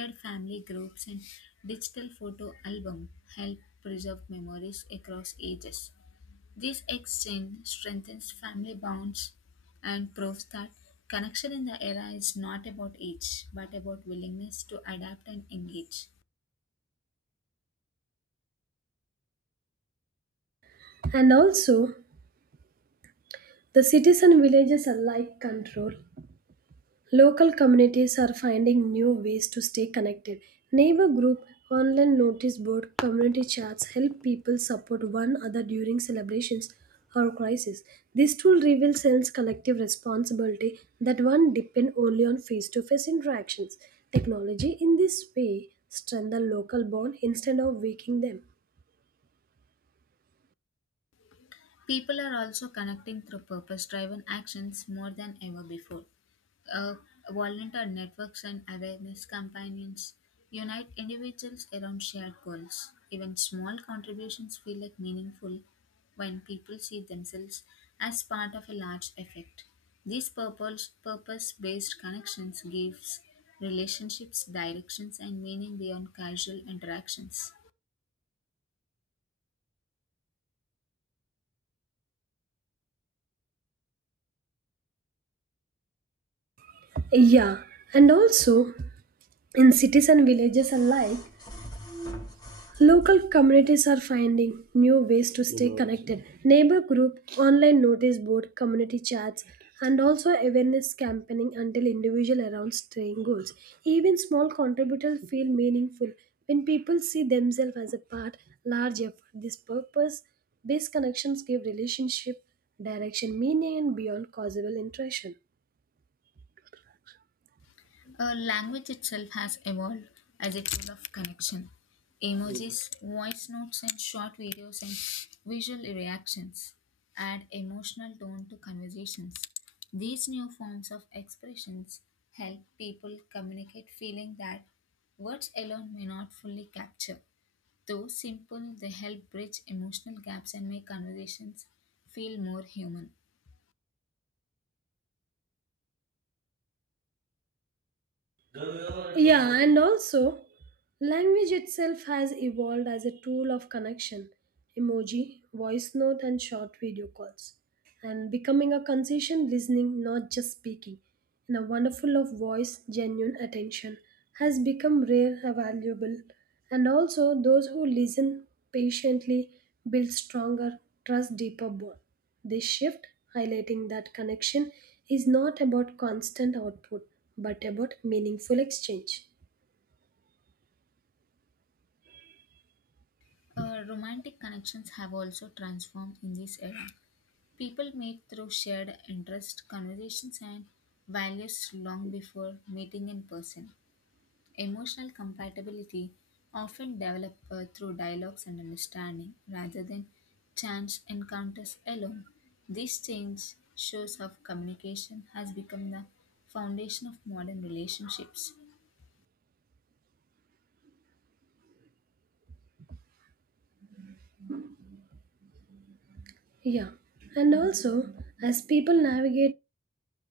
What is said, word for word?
Family groups and digital photo album help preserve memories across ages. This exchange strengthens family bonds and proves that connection in the era is not about age but about willingness to adapt and engage. And also, the cities and villages alike control. Local communities are finding new ways to stay connected. Neighbor group, online notice board, community chats help people support one another during celebrations or crises. This tool reveals sense collective responsibility that one depend only on face-to-face interactions. Technology in this way strengthen local bond instead of weakening them. People are also connecting through purpose driven actions more than ever before. Uh, Volunteer networks and awareness campaigns unite individuals around shared goals. Even small contributions feel like meaningful when people see themselves as part of a large effect. These purpose purpose based connections gives relationships directions and meaning beyond casual interactions. Yeah, and also in cities and villages alike, local communities are finding new ways to stay connected. Neighbor group, online notice board, community chats, and also awareness campaigning until individual around staying goals. Even small contributors feel meaningful when people see themselves as a part large effort. This purpose based connections give relationship direction, meaning and beyond causal interaction. Uh, language itself has evolved as a tool of connection. Emojis, voice notes, and short videos and visual reactions add emotional tone to conversations. These new forms of expressions help people communicate feeling that words alone may not fully capture. Though simple, they help bridge emotional gaps and make conversations feel more human. Yeah, and also, language itself has evolved as a tool of connection. Emoji, voice note, and short video calls, and becoming a concession listening, not just speaking. In a wonderful of voice, genuine attention has become rare and valuable, and also those who listen patiently build stronger, trust deeper bond. This shift highlighting that connection is not about constant output but about meaningful exchange. Uh, romantic connections have also transformed in this era. People meet through shared interest, conversations, and values long before meeting in person. Emotional compatibility often develop uh, through dialogues and understanding rather than chance encounters alone. This change shows how communication has become the foundation of modern relationships. Yeah, and also as people navigate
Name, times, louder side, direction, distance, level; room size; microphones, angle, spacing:
voice 1, 0.0-5.9 6.3-9.3 9.8-10.7 11.1-16.1 51.4-56.0 56.7-60.1 60.5-65.6 66.2-69.7 70.0-73.2 73.6-77.6 117.9-120.1 120.4-121.7 122.2-126.7 127.1-129.5 129.9-132.0 132.3-134.7 135.2-137.2 137.9-141.6 142.1-143.1 183.6-186.9 187.6-190.7 191.1-193.7 194.6-196.1 196.5-200.1 200.6-202.3 202.7-206.1 206.5-208.7, left 5 dB, 75° left, 0.6 m, -37 dB
voice 2, 21.0-22.0 23.3-23.4 23.7-26.0 27.1-30.4 30.7-31.5 31.7-36.7 37.1-37.8 38.1-43.7 44.1-45.7 45.9-48.4 87.0-88.9 89.5-91.2 92.8-99.3 99.8-103.5 103.9-106.1 106.5-108.3 108.7-110.2 110.6-112.4 112.8-115.3 148.5-150.4 151.0-154.3 154.8-157.5 158.0-161.0 161.5-164.0 164.4-166.2 166.7-168.4 168.7-169.5 169.9-170.8 171.1-171.9 172.4-173.0 173.3-174.7 175.1-177.0 177.4-179.2 183.6-183.7 214.0-214.1 214.4-215.0 216.6-216.9 217.3-219.5, right 4 dB, 45° right, 0.3 m, -24 dB
sound 1, 32.0-37.2, equal, ahead, 0.8 m, -46 dB
sound 2, 89.7-93.5 94.8-94.9, right 1 dB, 20° left, 1.9 m, -42 dB
14.0 x 5.1 x 2.2 m
head